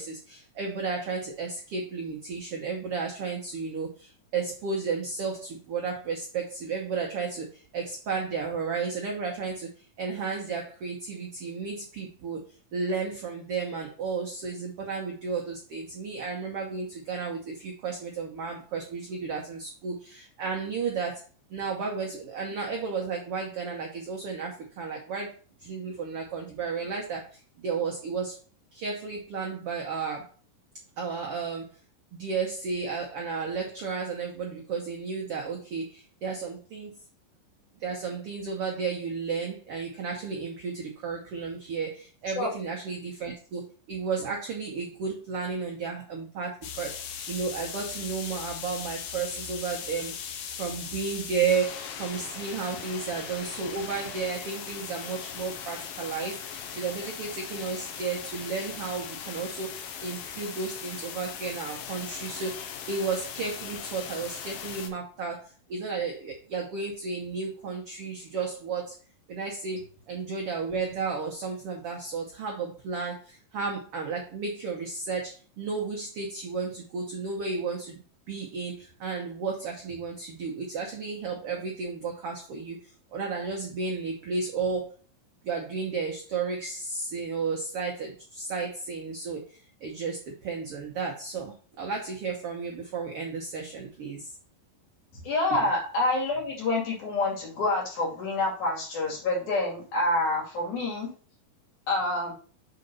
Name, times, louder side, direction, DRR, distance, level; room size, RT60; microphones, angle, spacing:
voice 1, 0.0-12.5 12.7-21.2 21.5-25.3 25.6-28.4 28.7-30.3 31.0-31.7 32.1-36.9 37.8-68.9 69.3-78.0 78.3-82.8 83.1-85.0 85.4-94.3 95.5-95.6, right 5 dB, 80° right, 0 dB, 1.3 m, -33 dB
sound 1, 46.6-64.9, left 7 dB, 80° left, 2.7 m, -39 dB
voice 2, 95.2-101.1 101.9-102.3, left 2 dB, 55° left, -2 dB, 3.6 m, -27 dB
6.5 x 3.9 x 5.3 m, 0.39 s
omnidirectional pair, 4.1 m